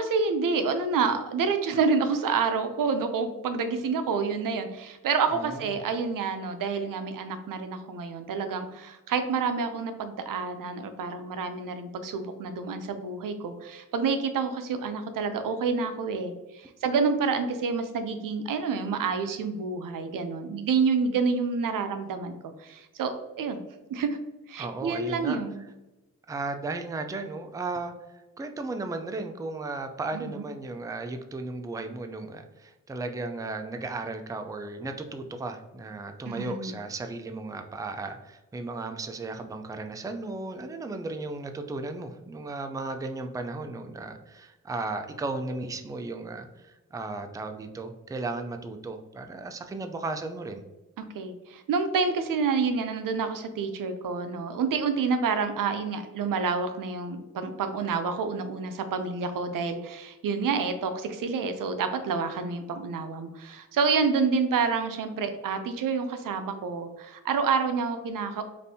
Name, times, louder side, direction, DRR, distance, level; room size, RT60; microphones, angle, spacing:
voice 1, 0.0-22.3 22.6-23.6 23.9-24.2 24.5-25.6 30.1-30.5 36.3-36.8 51.1-68.4, right 5 dB, 75° right, 8 dB, 0.6 m, -28 dB
voice 2, 5.3-5.8 24.6-25.4 26.3-50.6, right 3 dB, 10° right, 6 dB, 0.4 m, -35 dB
5.2 x 2.6 x 2.7 m, 1.0 s
cardioid pair, 70°, 33 cm